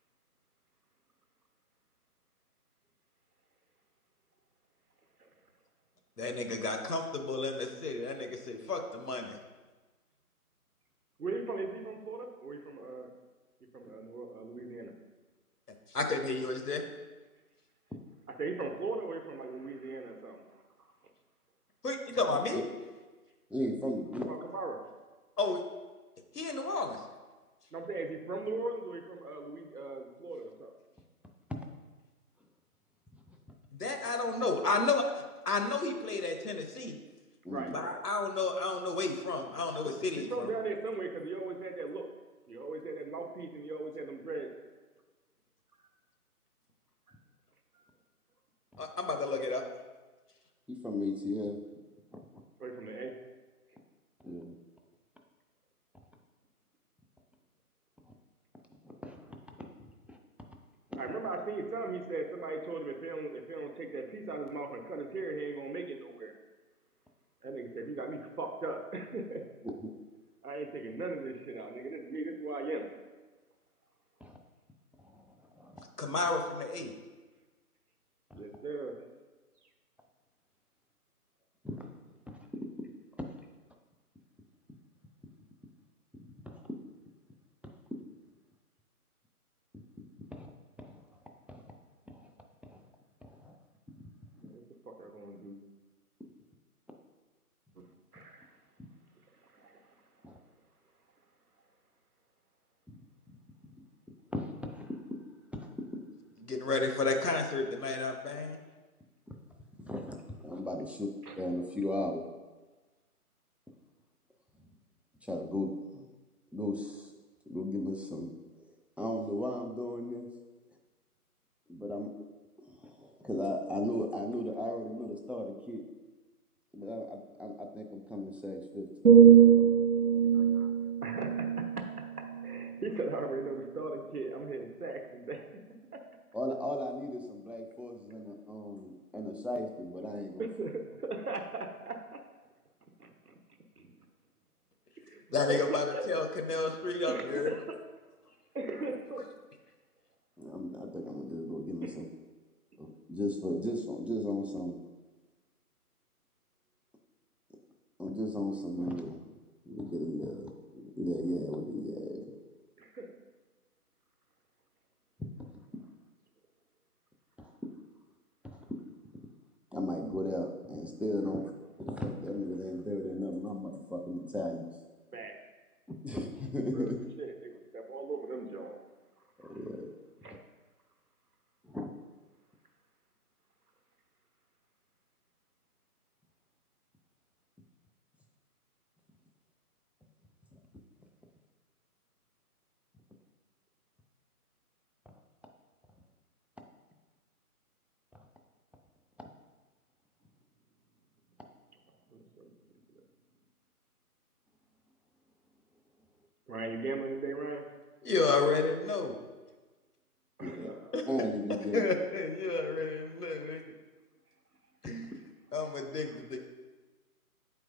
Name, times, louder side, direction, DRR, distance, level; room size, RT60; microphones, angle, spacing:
voice 1, 6.2-9.4 15.9-16.8 21.8-22.6 25.4-25.6 26.3-27.0 33.7-35.0 35.5-37.0 37.7-40.5 48.8-49.6 76.0-76.9 106.4-108.6 145.3-147.5 208.0-209.1 210.4-210.5 210.9-211.0 211.7-213.7 214.8-215.1 215.5-216.4, left 3 dB, 90° left, 5 dB, 1.0 m, -32 dB
voice 2, 11.2-13.1 13.7-14.9 18.4-20.4 24.3-24.8 27.7-30.7 37.5-38.0 39.8-42.1 42.5-44.5 47.7-47.8 52.6-53.1 61.0-66.3 67.4-69.4 70.4-72.9 78.3-78.9 94.3-94.6 95.0-95.6 98.1-98.5 99.4-99.8 111.2-111.4 130.3-130.7 131.0-135.8 140.4-142.2 143.0-143.3 143.8-143.9 145.1-145.2 145.5-146.0 147.1-147.6 148.5-149.2 151.8-151.9 162.8-163.1 175.1-175.3 176.7-176.9 177.2-178.8 180.2-180.4 202.1-202.5 206.5-207.6 210.4-210.9 216.0-216.2, right 3 dB, 75° right, 4 dB, 1.0 m, -39 dB
voice 3, 22.3-22.6 23.5-24.3 33.3-33.4 37.4-37.7 48.7-48.8 50.7-51.6 52.1-52.2 54.2-54.5 58.8-59.6 60.1-60.2 69.6-69.9 74.2-74.4 75.0-75.3 75.6-75.8 78.4-78.5 81.6-81.9 82.3-82.4 83.2-83.3 86.4-86.6 90.3-90.5 90.8-91.0 91.5-91.6 92.1-92.3 92.7-92.8 93.2-93.5 94.0-94.1 100.2-100.3 102.9-103.0 103.3-103.4 104.3-105.0 105.5-105.7 109.8-111.1 111.4-112.2 115.2-116.1 116.5-117.1 117.5-118.6 119.0-120.3 121.7-122.1 122.6-125.8 126.7-129.6 136.3-140.5 150.4-152.0 152.8-154.8 158.0-159.2 159.7-162.3 165.2-165.5 167.4-167.5 168.4-168.6 169.7-171.4 171.8-174.7 176.0-177.0 179.4-179.9 181.6-181.9 190.5-190.6 198.1-198.2 210.4-210.7 211.1-211.9, left 1 dB, 5° right, 2 dB, 0.3 m, -36 dB
sound 1, 129.0-132.9 133.4-133.7, right 8 dB, 55° right, 0.5 m, -23 dB
8.1 x 4.5 x 2.6 m, 1.3 s
figure-of-eight pair, 160°, 46 cm